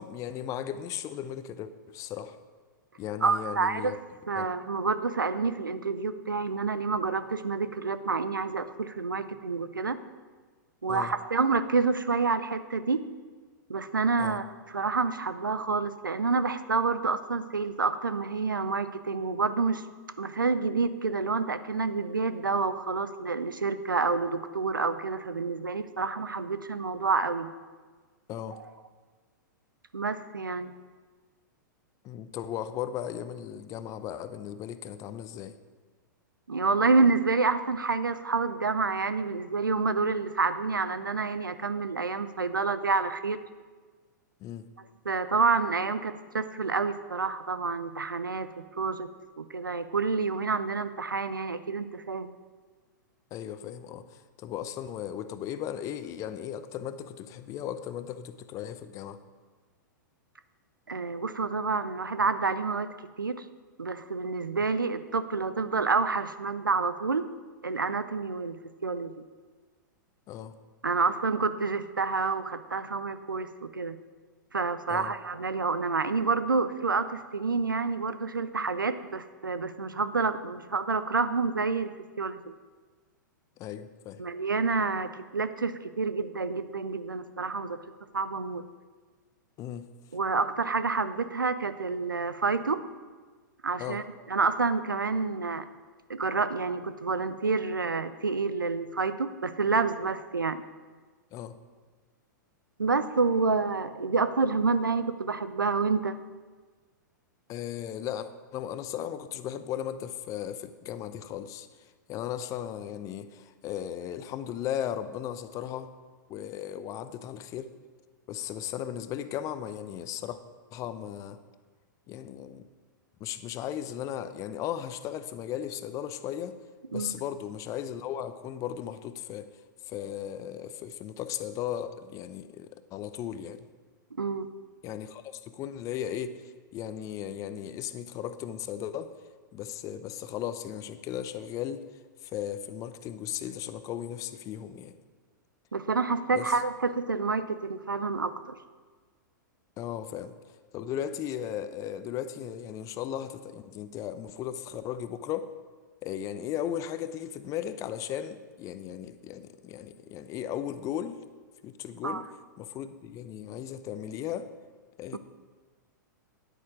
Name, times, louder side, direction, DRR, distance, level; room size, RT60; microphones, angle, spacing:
voice 1, 0.0-2.4 3.0-4.0 4.4-4.5 10.9-11.1 14.2-14.4 28.3-28.6 32.0-35.6 44.4-44.7 53.3-59.2 70.3-70.6 74.9-75.1 83.6-84.2 89.6-89.9 93.8-94.0 101.3-101.6 107.5-115.9 116.3-117.7 118.3-120.4 120.7-121.4 122.1-122.7 123.2-126.6 126.9-129.5 129.9-133.7 134.8-139.1 139.5-141.9 142.2-145.0 146.3-146.5 149.8-150.3 150.7-155.5 156.0-161.2 161.6-162.3 162.6-164.5 165.0-165.2, left 10 dB, 30° left, 12 dB, 0.6 m, -36 dB
voice 2, 3.2-3.9 4.3-10.0 10.8-13.0 13.7-14.5 14.7-19.8 20.2-27.5 29.9-30.7 36.5-43.4 45.1-49.1 49.4-52.3 60.9-62.9 63.2-63.4 63.8-67.3 67.6-69.1 70.8-74.0 74.5-82.5 84.2-87.8 88.1-88.6 90.1-92.8 93.6-95.7 96.1-100.6 102.8-106.2 126.9-127.1 134.2-134.5 145.7-148.6 162.0-162.2 165.1-165.2, right 4 dB, 90° right, 12 dB, 0.6 m, -28 dB
10.0 x 8.4 x 4.8 m, 1.4 s
figure-of-eight pair, 105°, 11 cm